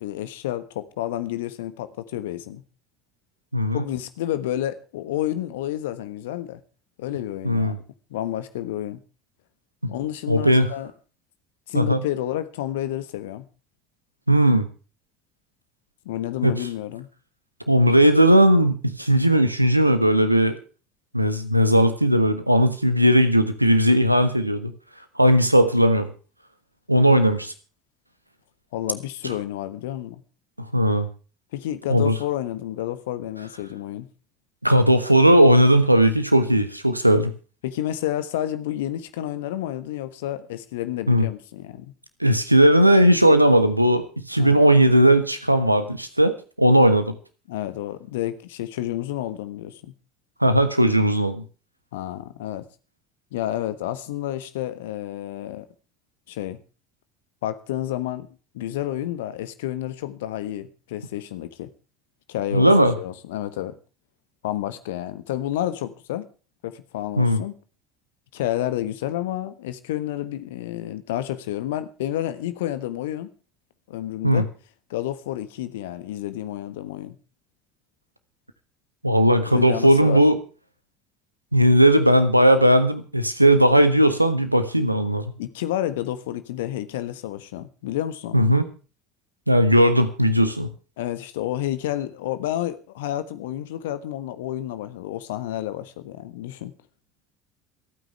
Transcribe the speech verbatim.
Böyle eşya toplu adam geliyor seni patlatıyor base'ini. Hı Çok hı. riskli ve böyle o o oyunun olayı zaten güzel de. Öyle bir oyun yani. Hı. Bambaşka bir oyun. Hı. Onun dışında O bir mesela single player aha. olarak Tomb Raider'ı seviyorum. Hı. Oynadım mı Evet. bilmiyorum. Tomb Raider'ın ikinci mi üçüncü mü böyle bir mez mezarlık değil de böyle bir anıt gibi bir yere gidiyorduk. Biri bize ihanet ediyordu. Hangisi hatırlamıyorum. Onu oynamıştım. Valla bir sürü oyunu var biliyor musun? Ha. Peki God of War Olur. oynadım. God of War benim en sevdiğim oyun. God of War'u oynadım tabii ki. Çok iyi. Çok sevdim. Peki mesela sadece bu yeni çıkan oyunları mı oynadın yoksa eskilerini de biliyor Hı. musun yani? Eskilerine hiç oynamadım. Bu Ha, iki bin on yedide çıkan vardı işte. Onu oynadım. evet o direkt şey çocuğumuzun olduğunu diyorsun. Ha, ha çocuğumuzun oldu. Ha, evet. Ya evet aslında işte eee, şey baktığın zaman güzel oyun da eski oyunları çok daha iyi PlayStation'daki. Hikaye Öyle olsun şey mi? olsun. Evet evet. Bambaşka yani. Tabii bunlar da çok güzel. Grafik falan Hı. olsun. Hikayeler de güzel ama eski oyunları bir, eee, daha çok seviyorum. Ben benim zaten ilk oynadığım oyun ömrümde Hı. God of War iki idi yani izlediğim oynadığım oyun. Vallahi God Öyle bir of anısı War'un var. bu yenileri ben bayağı beğendim. Eskileri daha iyi diyorsan bir bakayım ben onlara. iki var ya God of War ikide heykelle savaşıyor. Biliyor musun Hı onu? hı. Yani gördüm videosunu. Evet işte o heykel o ben o hayatım oyunculuk hayatım onunla o oyunla başladı. O sahnelerle başladı yani düşün.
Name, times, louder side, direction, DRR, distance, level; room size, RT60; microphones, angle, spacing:
voice 1, 0.0-2.6 3.7-6.6 7.0-7.7 8.1-9.0 9.9-10.9 11.7-13.4 16.0-17.1 28.7-30.2 31.5-34.1 37.6-41.9 44.4-44.6 47.5-49.9 51.9-52.7 53.3-55.7 56.3-56.6 57.4-58.3 58.5-61.7 62.3-62.7 63.0-63.8 64.4-66.3 66.6-67.5 68.3-73.3 73.9-74.5 74.9-77.2 79.5-80.2 85.4-88.5 91.0-96.7, left 13 dB, 65° left, 13 dB, 1.4 m, -30 dB
voice 2, 3.5-3.8 7.4-7.8 10.3-10.7 11.7-12.0 14.3-14.7 16.4-16.5 17.7-20.6 21.1-24.7 25.2-26.1 26.9-27.5 29.2-29.3 30.6-31.1 31.9-32.1 34.6-37.3 41.1-41.3 42.2-47.1 50.4-51.4 62.5-62.9 67.2-67.4 74.2-74.4 79.0-80.4 81.5-85.3 88.3-88.7 89.5-90.7, equal, 90° right, 11 dB, 1.4 m, -17 dB
27.5 x 9.3 x 3.3 m, 0.36 s
figure-of-eight pair, 60°, 0 cm